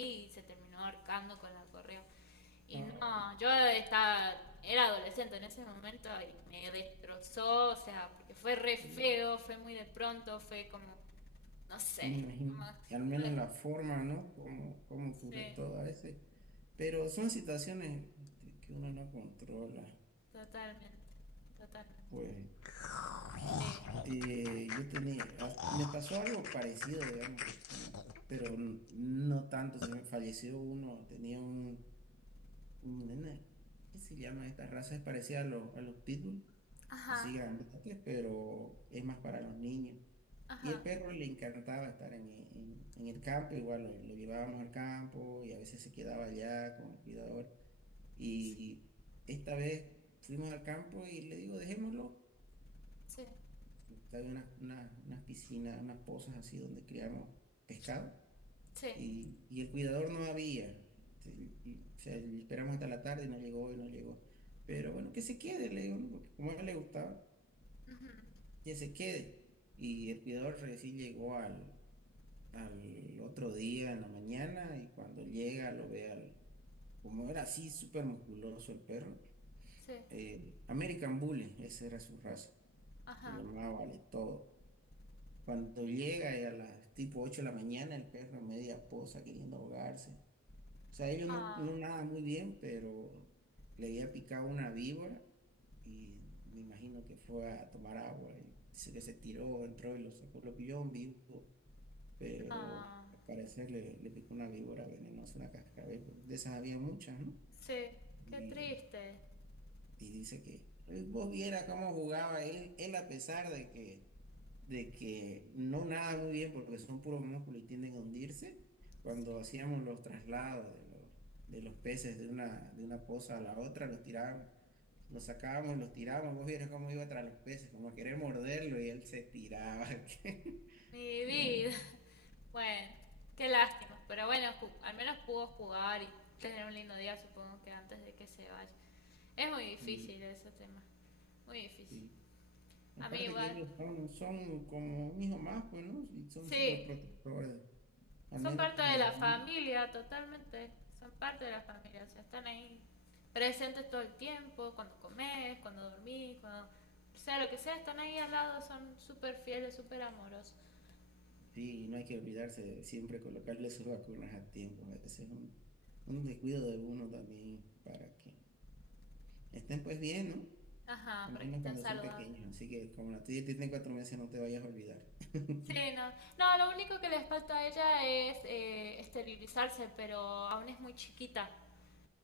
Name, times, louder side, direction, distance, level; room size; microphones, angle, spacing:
voice 1, 0.0-2.0 2.7-4.4 4.6-8.1 8.4-10.9 11.7-12.1 12.6-12.7 15.3-15.5 20.3-20.7 21.7-21.8 23.6-23.8 36.9-37.3 40.5-40.8 58.8-59.0 67.9-68.1 79.9-80.0 83.1-83.4 91.3-91.6 102.5-103.1 107.7-107.9 108.3-109.2 130.9-131.9 132.5-132.9 133.4-133.7 134.1-136.1 136.4-138.1 138.4-138.7 139.4-140.7 141.5-141.7 143.0-143.5 146.5-146.8 148.4-150.7 151.0-152.1 152.3-152.8 153.3-156.7 157.3-159.0 159.2-160.4 170.9-172.2 175.7-181.5, left 3 dB, 45° left, 0.8 m, -38 dB
voice 2, 2.7-3.2 8.8-9.1 12.0-16.2 16.8-20.0 22.1-22.5 23.4-23.6 24.0-28.0 28.3-31.8 32.8-33.4 33.9-36.4 37.1-40.0 40.6-47.5 48.2-48.8 49.3-49.9 50.2-52.1 53.9-57.3 57.7-58.2 58.9-60.9 61.2-64.2 64.7-67.2 68.6-69.3 69.8-71.8 72.5-76.4 77.0-79.2 79.7-79.8 80.1-82.5 83.2-84.4 85.5-90.2 90.9-93.3 93.8-95.2 95.8-101.5 102.2-102.9 103.3-107.4 108.2-108.8 110.0-114.0 114.6-118.6 119.0-121.1 121.5-124.5 125.1-130.9 131.3-131.9 139.8-140.1 141.9-142.1 143.0-147.0 147.2-147.7 148.3-149.4 161.5-165.5 166.1-168.4 169.5-170.5 171.2-175.8, right 2 dB, 40° right, 0.7 m, -44 dB
sound 1, 22.6-28.9 29.3-29.4 29.8-30.0, left 7 dB, 85° left, 0.5 m, -43 dB
27.5 x 10.5 x 3.6 m
head